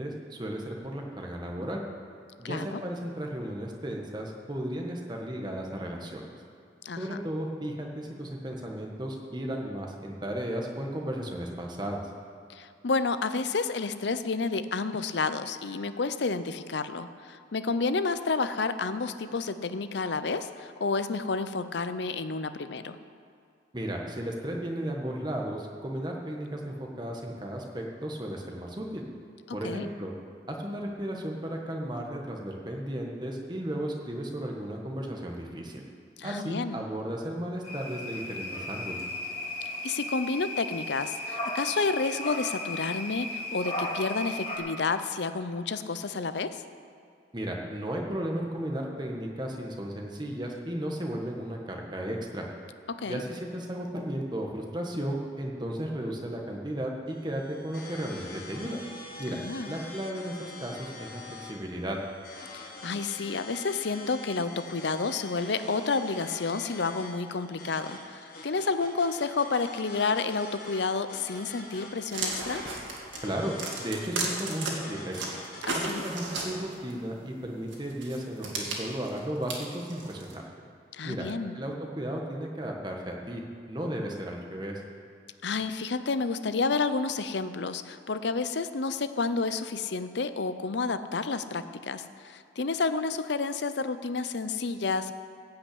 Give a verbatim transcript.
Suele ser por la carga laboral, ya si Claro. aparecen tras reuniones tensas, podrían estar ligadas a relaciones. Sobre Ajá. todo, fíjate si tus pensamientos giran más en tareas o en conversaciones pasadas. Bueno, a veces el estrés viene de ambos lados y me cuesta identificarlo. ¿Me conviene más trabajar ambos tipos de técnica a la vez o es mejor enfocarme en una primero? Mira, si el estrés viene de ambos lados, combinar técnicas enfocadas en cada aspecto suele ser más útil. Por Ok. ejemplo, haz una respiración para calmarte tras ver pendientes y luego escribe sobre alguna conversación difícil. Ah, Así bien. abordas el malestar desde diferentes ángulos. Y si combino técnicas, ¿acaso hay riesgo de saturarme o de que pierdan efectividad si hago muchas cosas a la vez? Mira, no hay problema en combinar técnicas si son sencillas y no se vuelven una carga extra. Ok. Ya si sientes agotamiento o frustración, entonces reduce la cantidad y quédate con lo que realmente te ayuda. Mira, la Ah. clave en estos casos es la flexibilidad. Ay, sí, a veces siento que el autocuidado se vuelve otra obligación si lo hago muy complicado. ¿Tienes algún consejo para equilibrar el autocuidado sin sentir presión extra? Claro, de hecho es muy común sentir eso. Así que ajusta tu rutina y permite días en los que solo hagas lo básico sin presionarte. Ah, Mira, el bien. autocuidado tiene que adaptarse a ti, no debe ser al revés. Ay, fíjate, me gustaría ver algunos ejemplos, porque a veces no sé cuándo es suficiente o cómo adaptar las prácticas. ¿Tienes algunas sugerencias de rutinas sencillas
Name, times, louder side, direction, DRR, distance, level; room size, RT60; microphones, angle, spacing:
voice 1, 0.0-1.8 2.4-6.2 7.0-12.0 23.7-29.0 29.5-30.1 30.5-35.8 36.2-39.0 47.3-52.5 53.0-58.8 59.2-59.4 59.7-62.0 73.2-75.3 75.7-80.4 81.0-81.3 81.5-83.4 83.7-84.8, right 1 dB, 25° right, 0 dB, 1.4 m, -34 dB
voice 2, 2.4-2.8 6.8-7.2 12.5-23.0 29.5-29.9 36.2-36.8 39.8-46.6 52.9-53.2 59.3-59.7 62.5-72.6 75.7-76.0 80.9-81.6 85.4-95.1, left 4 dB, 70° left, 11 dB, 0.6 m, -30 dB
sound 1, 37.6-44.6, left 1 dB, 30° left, 2.3 m, -35 dB
sound 2, 57.1-75.6, left 2 dB, 50° left, 1.8 m, -45 dB
sound 3, 72.1-74.7 75.1-76.9 77.7-80.3, right 3 dB, 85° right, 2.2 m, -34 dB
15.0 x 5.8 x 8.6 m, 2.3 s
head